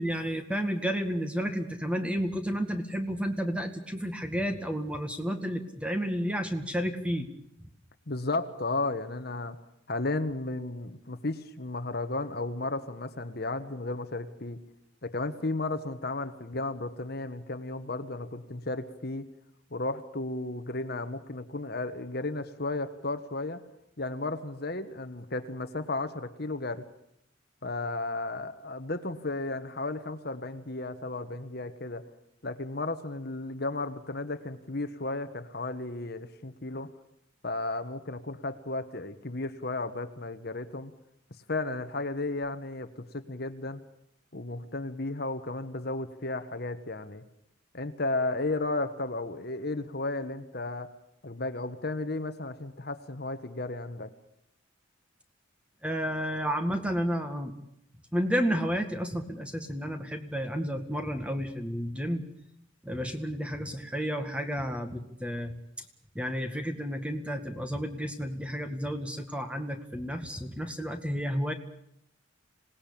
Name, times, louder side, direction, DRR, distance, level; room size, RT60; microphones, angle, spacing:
voice 1, 0.0-7.3 55.8-57.5 58.1-62.2 62.8-65.5 66.2-71.5, equal, 5° right, 7 dB, 1.9 m, -31 dB
voice 2, 8.1-9.6 9.9-14.6 15.0-19.2 19.7-23.6 24.0-26.8 27.6-32.0 32.4-36.9 37.4-40.9 41.5-43.8 44.3-47.2 47.7-50.9 51.2-54.1, left 2 dB, 50° left, 9 dB, 1.4 m, -34 dB
26.5 x 18.5 x 8.7 m, 0.76 s
head